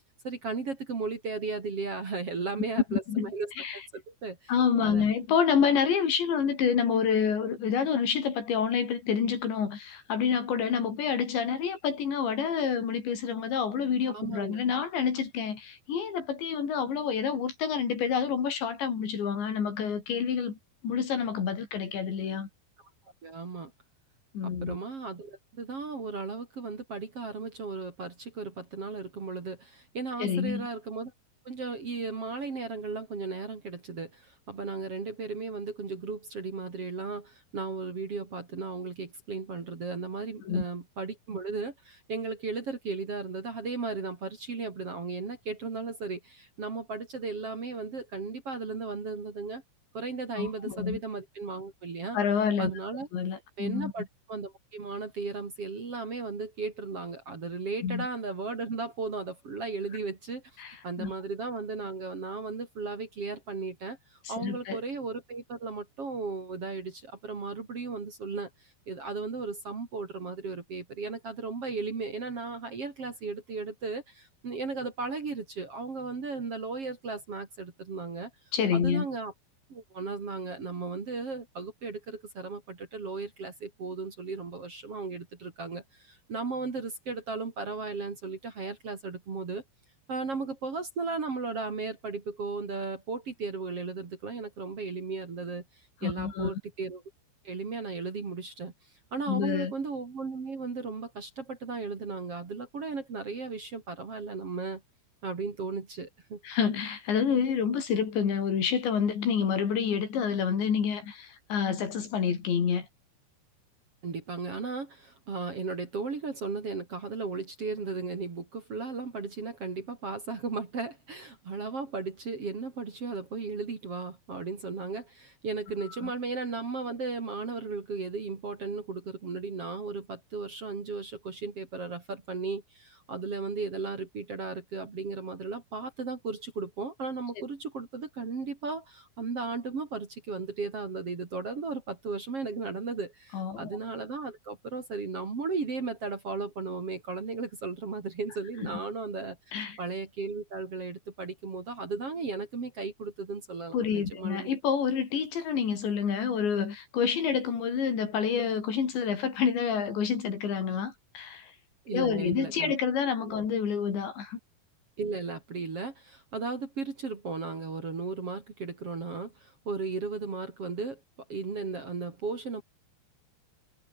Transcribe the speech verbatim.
சரி கணிதத்துக்கு மொழி தெரியாது இல்லையா? எல்லாமே பிளஸ், மைனஸ் அப்படின்னு சொல்லிட்டு அத ஆமாங்க. இப்போ நம்ம நெறைய விஷயங்கள் வந்துட்டு நம்ம ஒரு ஒரு ஏதாவது ஒரு விஷயத்த பத்தி ஆன்லைன் பத்தி தெரிஞ்சுக்கணும் அப்டின்னா கூட நம்ம போய் அடிச்சா நெறைய பார்த்தீங்கன்னா, வட மொழி பேசுறவங்க தான் அவ்ளோ வீடியோ ஆமாங்க. போடுறாங்கல்ல. நானும் நெனச்சிருக்கேன். ஏன் இத பத்தி வந்து அவ்ளோ ஏதோ ஒருத்தங்க ரெண்டு பேர் தான் அதுவும் ரொம்ப ஷார்ட்டா முடிச்சுடுவாங்க. நமக்கு கேள்விகள் முழுசா நமக்கு பதில் கிடைக்காது இல்லையா? ஆமா. ம். அப்புறமா அதுலருந்து தான் ஓரளவுக்கு வந்து படிக்க ஆரம்பிச்சோம். ஒரு பரீட்சைக்கு ஒரு பத்து நாள் இருக்கும் பொழுது. ஏன்னா சரிங்க. ஆசிரியரா இருக்கும்போது கொஞ்சம் இ மாலை நேரங்கள்லாம் கொஞ்சம் நேரம் கிடைச்சது. அப்ப நாங்க ரெண்டு பேருமே வந்து கொஞ்சம் குரூப் ஸ்டடி மாதிரியெல்லாம் நான் ஒரு வீடியோ பார்த்தேன்னா, அவங்களுக்கு எக்ஸ்ப்ளைன் பண்றது, அந்த மாரி அ ம். படிக்கும் பொழுது எங்களுக்கு எழுதுறதுக்கு எளிதா இருந்தது. அதே மாரி தான் பரீட்சையிலயும் அப்படிதான். அவங்க என்ன கேட்டிருந்தாலும் சரி, நம்ம படிச்சது எல்லாமே வந்து கண்டிப்பா அதுலருந்து வந்திருந்ததுங்க. குறைந்தது ஐம்பது ஓ! சதவீதம் மதிப்பெண் வாங்குவோம் இல்லையா? பரவால்லங்க. அதனால பரவால்ல. என்ன ம். படிச்சோமோ அந்த முக்கியமான தியரம்ஸ் எல்லாமே வந்து கேட்டிருந்தாங்க. அது ரிலேட்டடா ம். அந்த வேர்ட் இருந்தா போதும். அத ஃபுல்லா எழுதி வச்சு, அந்த மாதிரி தான் வந்து நாங்க நான் வந்து ஃபுல்லாவே கிளியர் பண்ணிட்டேன். அவங்களுக்கு சிறப்பு. ஒரே ஒரு பேப்பர்ல மட்டும் இதாயிடுச்சு. அப்புறம் மறுபடியும் வந்து சொன்னேன். இது அது வந்து ஒரு சம் போடுற மாதிரி ஒரு பேப்பர். எனக்கு அது ரொம்ப எளிமை. ஏன்னா நான் ஹையர் கிளாஸ் எடுத்து எடுத்து ம் எனக்கு அது பழகிருச்சு. அவங்க வந்து இந்த லோயர் கிளாஸ் மேத்ஸ் எடுத்திருந்தாங்க. சரிங்க. அதுதாங்க உணர்ந்தாங்க. நம்ம வந்து வகுப்பு எடுக்கறக்கு சிரமப்பட்டுட்டு லோயர் கிளாஸே போதும்ன்னு சொல்லி ரொம்ப வருஷமா அவங்க எடுத்துட்டு இருக்காங்க. நம்ம வந்து ரிஸ்க் எடுத்தாலும் பரவாயில்லன்னு சொல்லிட்டு ஹையர் கிளாஸ் எடுக்கும்போது, அ நமக்கு பெர்சனலா நம்மளோட மேற்படிப்புக்கோ, இந்த போட்டித் தேர்வுகள் எழுதுறதுக்குலாம் எனக்கு ரொம்ப எளிமையா இருந்தது. ஆ எல்லா போட்டித் தேர்வும் எளிமையா நான் எழுதி முடிச்சுட்டேன். ஆனா ரொம்ப அவங்களுக்கு வந்து ஒவ்வொன்னுமே வந்து ரொம்ப கஷ்டப்பட்டு தான் எழுதுனாங்க. அதுல கூட எனக்கு நெறைய விஷயம் பரவால்ல நம்ம அப்படின்னு தோணுச்சு. அதாவது ரொம்ப சிறப்புங்க. ஒரு விஷயத்த வந்துட்டு நீங்க மறுபடியும் எடுத்து அதுல வந்து நீங்க அ சக்சஸ் பண்ணியிருக்கீங்க. கண்டிப்பாங்க. ஆனா, அ என்னுடைய தோழிகள் சொன்னது எனக்கு காதுல ஒலிச்சுட்டே இருந்ததுங்க. "நீ புக்கு ஃபுல்லாலாம் படிச்சீன்னா கண்டிப்பா பாஸ் ஆக மாட்ட. அளவா படிச்சு, என்ன படிச்சியோ அத போய் எழுதிட்டு வா" அப்படின்னு சொன்னாங்க. எனக்கு நிஜமாலுமே ஏன்னா நம்ம வந்து மாணவர்களுக்கு எது இம்பார்ட்டன்ட்ன்னு குடுக்கறதுக்கு முன்னாடி, நான் ஒரு பத்து வருஷம், அஞ்சு வருஷம் கொஸ்டின் பேப்பர ரெஃபர் பண்ணி, அதுல வந்து எதெல்லாம் ரிப்பீட்டடா இருக்கு அப்படிங்கிற மாதிரிலாம் பார்த்து தான் குறிச்சு குடுப்போம். ஆனா, நம்ம சரி. குறிச்சு குடுத்தது கண்டிப்பா அந்த ஆண்டுமே பரீட்சைக்கு வந்துட்டே தான் இருந்தது. இது தொடர்ந்து ஒரு பத்து வருஷமா எனக்கு நடந்தது. ஓ! அதனால தான் அதுக்கப்புறம் சரி நம்மளும் இதே மெத்தட ஃபாலோ பண்ணுவோமே, குழந்தைங்களுக்கு சொல்ற மாதிரின்னு சொல்லி நானும் அந்த பழைய கேள்வித்தாள்கள எடுத்து படிக்கும்போது, அதுதாங்க எனக்குமே கை குடுத்ததுன்னு சொல்லலாம் புரியுதுங்க. நிஜமாலுமே. இப்போ ஒரு டீச்சரா நீங்க சொல்லுங்க. ஒரு கொஸ்டின் எடுக்கும்போது இந்த பழைய கொஸ்டின்ஸ ரெஃபர் பண்ணி தான் கொஸ்டின்ஸ் எடுக்குறாங்களா? இல்ல ஒரு இல்லங்க, இல்ல. எதிர்ச்சியா எடுக்கிறதா நமக்கு கண்டிப்பா. வந்து விழுவுதா? இல்ல, இல்ல. அப்படி இல்ல. அதாவது பிரிச்சிருப்போம். நாங்க ஒரு நூறு மார்க்குக்கு எடுக்கிறோம்னா, ஒரு இருபது மார்க் வந்து ப இந்த இந்த அந்த போர்ஷன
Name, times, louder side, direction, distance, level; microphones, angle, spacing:
voice 1, 0.2-4.5 4.8-5.1 14.1-14.6 23.2-23.7 24.4-31.1 31.4-49.6 49.9-52.2 52.6-53.1 53.6-78.3 78.7-79.3 79.7-89.6 90.1-97.0 97.4-98.7 99.1-104.8 105.2-106.4 114.0-154.5 161.8-162.7 163.2-163.4 165.0-171.0 171.3-172.6, right 4 dB, 35° right, 3.2 m, -36 dB
voice 2, 2.9-3.8 4.5-20.6 20.8-22.5 24.3-24.8 30.2-30.7 40.4-40.6 50.4-51.0 52.1-52.7 53.1-53.9 57.8-58.1 60.6-61.1 64.3-64.8 78.5-79.1 96.0-96.5 99.3-99.7 106.4-112.9 126.0-126.1 143.3-143.8 148.6-148.7 149.5-149.8 153.7-161.5 161.9-164.4, left 7 dB, 70° left, 6.5 m, -28 dB
omnidirectional pair, 5.3 m